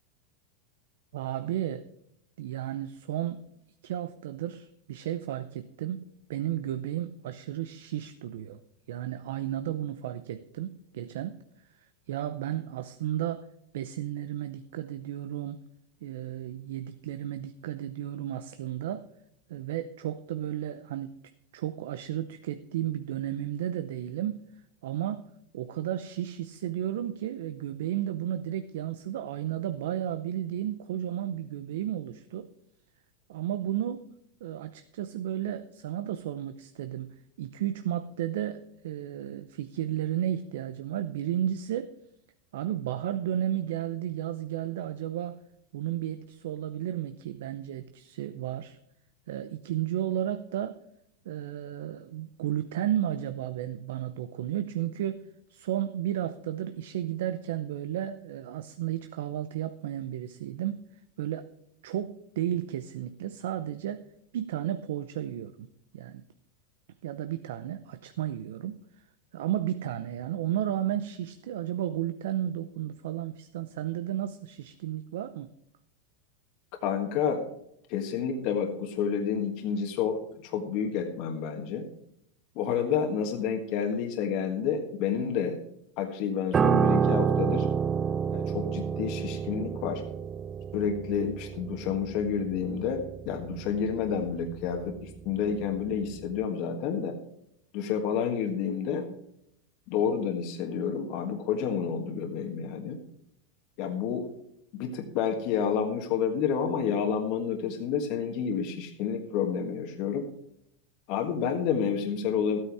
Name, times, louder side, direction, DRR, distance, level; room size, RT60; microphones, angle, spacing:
voice 1, 1.1-1.9 2.4-3.4 3.8-6.0 6.3-8.6 8.9-11.4 11.7-13.5 13.7-15.6 16.0-19.1 19.5-21.2 21.5-24.4 24.8-25.2 25.5-32.5 33.3-34.1 34.4-41.9 42.5-45.4 45.7-48.8 49.3-50.8 51.2-55.2 55.5-60.9 61.2-61.5 61.8-64.1 64.3-66.2 67.0-68.8 69.3-75.5, right 11 dB, 75° right, 11 dB, 0.6 m, -33 dB
voice 2, 76.8-77.4 77.9-81.9 82.5-85.6 86.0-87.7 88.3-90.0 90.7-97.1 97.7-99.1 99.9-103.0 103.8-104.3 104.8-110.3 111.1-112.6, left 7 dB, 55° left, 4 dB, 1.5 m, -29 dB
Piano, 86.5-95.9 96.2-96.4, right 7 dB, 25° right, 0.3 m, -29 dB
13.0 x 8.9 x 4.8 m, 0.75 s
supercardioid pair, 125°, 0 cm